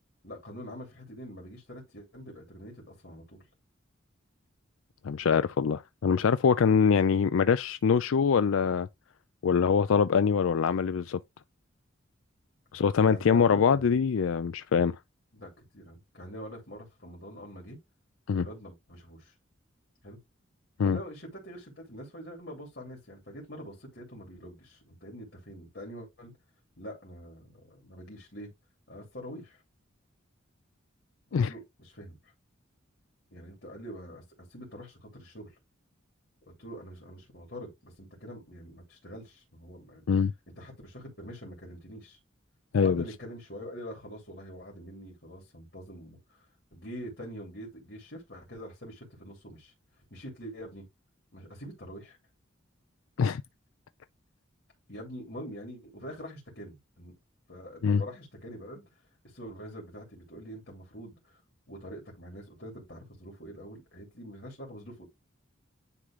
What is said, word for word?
لا، قانون العمل في الحته دي ما بيجيش ثلاث ايام بيبقى ترمينيتد اصلا على طول. انا مش عارف والله، انا مش عارف هو كان يعني ما جاش نو شو ولا ولا هو طلب انيوال ولا عمل ايه بالظبط. بس هو تمن يعني ايام ورا انا، بعض دي آه، مش فاهمها. ده كتير كان ليا ولد مره في رمضان اول ما جه، مم. الواد ما ما شافوش. حلو. مم. فانا شفتاتي غير شفتات الناس، فزي ما ببص على الناس يعني، فجيت مره بصيت لقيته ما بيلوجش. انت يا ابني انت فين؟ انت انيوال؟ لا انا ما بجيش ليه؟ انا التراويح. قلت له مش فاهم يعني. انت قال لي أس- اسيب التراويح عشان خاطر الشغل. قلت له انا مش انا مش معترض، بس انت كده يعني ما بتشتغلش. هو ما- مم. انت حتى مش واخد بيرميشن، ما كلمتنيش. ايوه فقعدنا بس. نتكلم شويه وقال لي لا خلاص والله هو وعد مني، خلاص هنتظم. جه تاني يوم، جه جه الشيفت، بعد كده حساب الشيفت في النص ومشي. مشيت ليه يا ابني؟ مش اسيب التراويح يا ابني؟ المهم يعني، وفي الاخر راح اشتكاني. فلما مم. راح اشتكاني بقى، السوبرفايزر بتاعتي بتقول لي انت المفروض وطريقتك مع الناس. قلت لها انت عارف ظروفه ايه الاول؟ قالت لي مالهاش علاقه بظروفه.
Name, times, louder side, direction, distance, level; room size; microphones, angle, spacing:
voice 1, 0.2-3.4 13.0-13.9 15.3-17.8 18.3-19.3 20.0-20.2 20.8-26.3 26.8-28.5 28.9-29.6 31.3-32.3 33.3-35.6 36.6-40.0 40.6-42.2 42.8-46.5 46.7-49.7 50.1-50.8 51.3-52.2 54.9-57.1 57.5-61.4 61.7-65.1, equal, 55° left, 3.0 m, -44 dB
voice 2, 5.0-8.9 9.4-11.2 12.7-15.0 18.3-18.5 20.8-21.0 31.3-31.5 40.1-40.3 42.7-43.0 53.2-53.4 57.8-58.0, left 6 dB, 80° left, 0.4 m, -24 dB
9.8 x 3.7 x 3.1 m
head